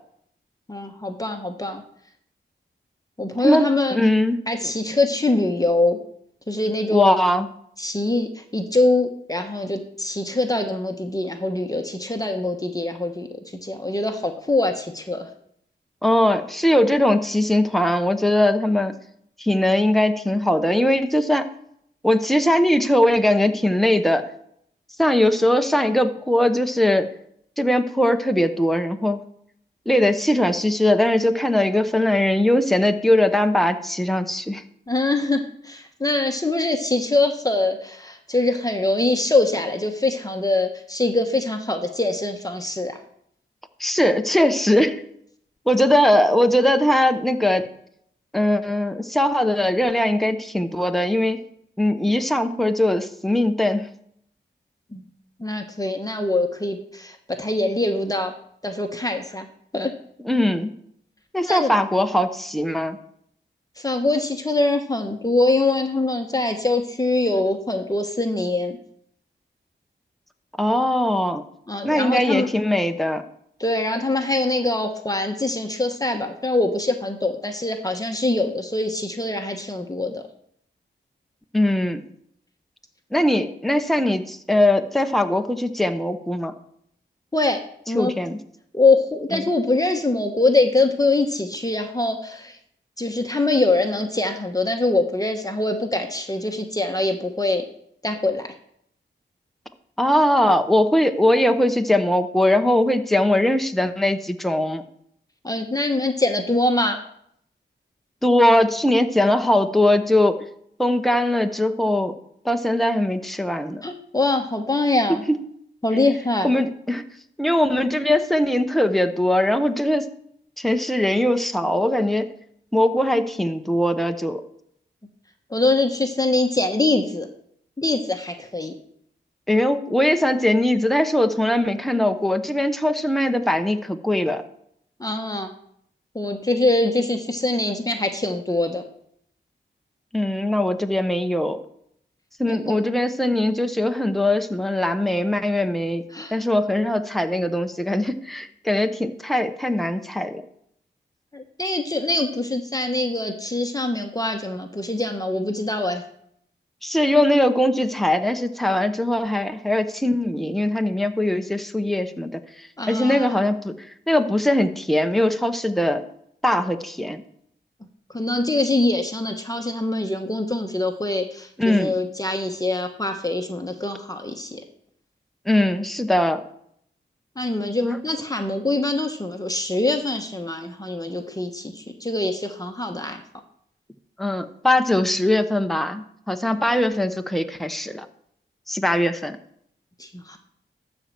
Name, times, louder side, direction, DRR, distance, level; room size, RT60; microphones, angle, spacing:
voice 1, 0.7-1.8 3.2-4.0 4.5-6.0 6.5-7.1 7.8-13.3 13.6-15.3 34.9-43.0 54.9-55.1 55.4-58.3 58.6-59.5 59.7-59.9 61.4-61.7 63.8-68.7 71.7-72.5 73.6-80.2 87.3-87.6 87.9-88.1 88.7-92.6 93.0-97.6 98.0-98.5 105.4-107.0 113.8-115.2 115.8-116.5 125.5-127.3 127.8-128.7 135.0-135.5 136.1-138.8 142.5-142.8 146.1-146.3 151.3-156.0 162.8-163.4 168.1-174.6 177.4-183.2 190.0-190.4, left 2 dB, 20° left, 4 dB, 1.0 m, -23 dB
voice 2, 3.4-4.4 6.9-7.5 16.0-19.0 19.4-21.5 22.0-24.3 25.0-27.1 27.6-29.2 29.9-34.6 43.8-45.0 45.7-47.7 48.3-51.4 51.8-53.9 60.2-60.7 61.3-63.0 70.6-71.4 71.8-73.2 81.5-82.0 83.1-86.5 87.9-88.4 89.3-89.5 100.0-104.8 108.2-110.4 110.8-112.2 112.4-113.8 115.1-115.4 116.4-117.0 117.4-120.1 120.6-122.3 122.7-124.4 129.5-134.4 140.1-141.6 142.4-146.0 146.3-150.4 156.8-162.4 162.9-163.8 164.1-166.0 166.4-167.2 171.6-171.9 175.5-176.4 177.8-178.0 184.2-188.1 188.7-189.4, left 1 dB, ahead, 7 dB, 0.8 m, -20 dB
12.5 x 4.4 x 7.5 m, 0.69 s
wide cardioid pair, 75°, 19 cm